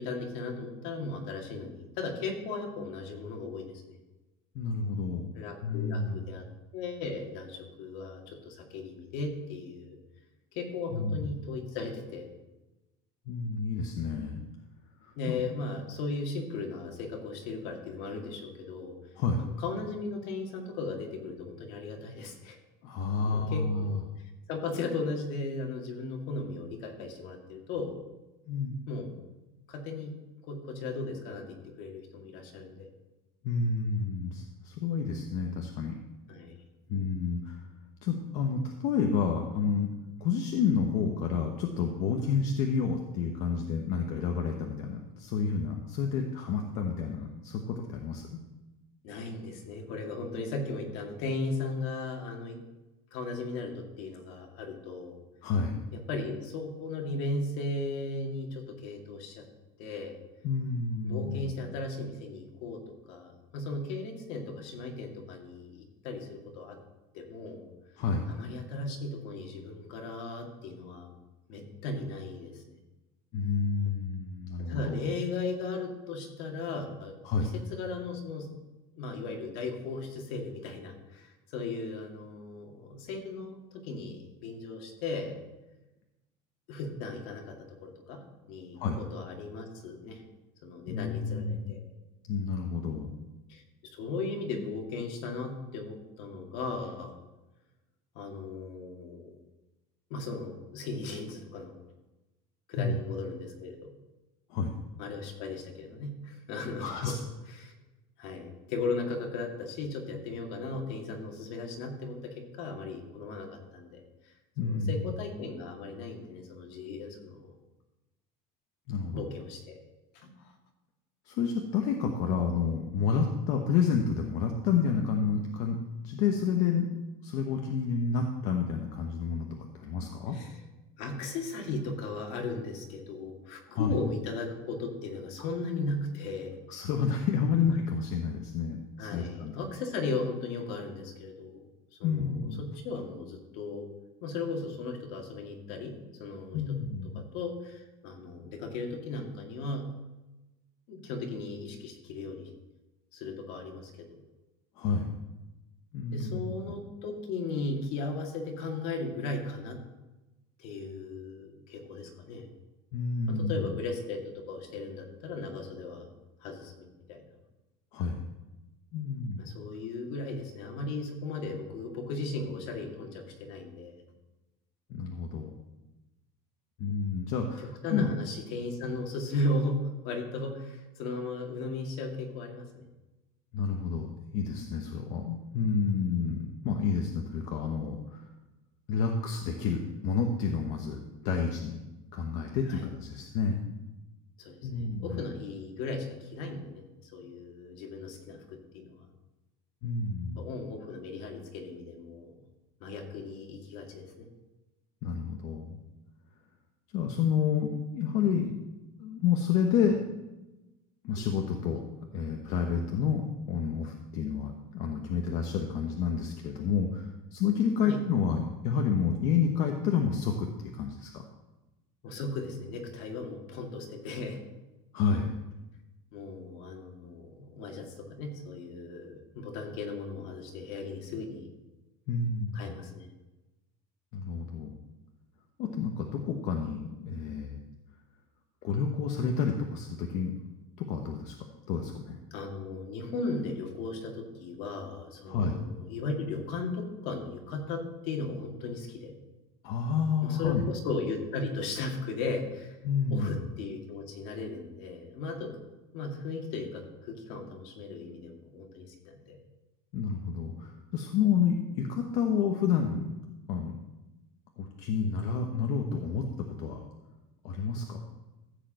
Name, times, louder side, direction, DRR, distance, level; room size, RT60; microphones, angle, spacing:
voice 1, 0.0-3.9 5.3-6.4 6.7-10.0 10.5-12.3 15.2-19.0 19.4-22.6 23.3-24.0 24.5-28.0 28.9-29.1 29.7-30.1 30.5-32.9 36.3-36.6 49.0-52.6 53.1-55.2 55.9-59.5 59.8-60.2 61.0-66.8 67.1-67.7 68.0-71.1 71.5-72.8 74.6-78.5 78.9-85.4 86.7-88.2 88.5-90.2 90.6-91.8 93.5-97.2 98.1-99.3 100.1-101.7 102.7-103.9 105.0-107.2 107.5-107.7 108.2-114.0 114.6-117.5 119.1-119.7 120.1-120.5 130.3-130.6 131.0-136.5 137.4-137.5 139.0-141.7 142.0-143.9 144.2-146.8 147.0-149.9 150.9-152.5 153.1-154.2 154.8-155.3 156.1-159.8 160.6-162.5 163.3-166.1 166.4-167.2 169.4-174.0 177.6-182.8 192.6-193.0 194.4-199.1 200.4-202.4 202.8-204.3 217.8-218.0 222.0-224.4 226.1-231.5 232.5-233.1 242.3-249.1 250.2-252.8 253.1-255.5 255.9-259.4, left 3 dB, 75° left, 2 dB, 2.4 m, -37 dB
voice 2, 4.5-5.3 5.6-6.3 10.9-11.2 13.3-14.4 15.0-15.4 19.2-19.4 22.8-24.0 28.5-28.8 33.4-36.0 36.9-37.6 38.0-39.9 40.2-48.4 55.4-55.8 60.4-61.5 68.0-68.2 73.3-75.1 77.2-77.5 88.8-89.0 90.9-91.8 92.3-93.1 102.8-103.0 104.5-104.7 106.8-107.1 114.6-115.0 118.9-119.2 121.3-125.8 126.0-126.9 127.2-129.5 129.7-130.4 133.7-134.0 135.4-135.5 136.7-139.5 142.0-142.6 146.5-147.2 154.8-155.1 155.9-156.4 162.9-163.7 167.9-168.3 168.9-169.4 174.9-175.5 176.8-178.1 183.5-188.3 188.9-191.8 192.1-193.7 194.6-195.2 199.8-200.5 205.0-205.8 206.9-208.5 209.0-210.0 211.0-211.8 212.1-221.2 224.9-225.3 232.1-232.6 234.1-234.7 235.6-237.6 238.6-240.3 240.8-241.3 241.7-242.2 245.3-245.6 249.6-250.7 252.8-253.4 259.9-263.1 263.5-263.8 264.6-266.2 266.6-266.8 267.4-268.0, left 6 dB, 60° left, 3 dB, 1.1 m, -30 dB
14.5 x 4.9 x 7.7 m, 1.0 s
cardioid pair, 175°, 14 cm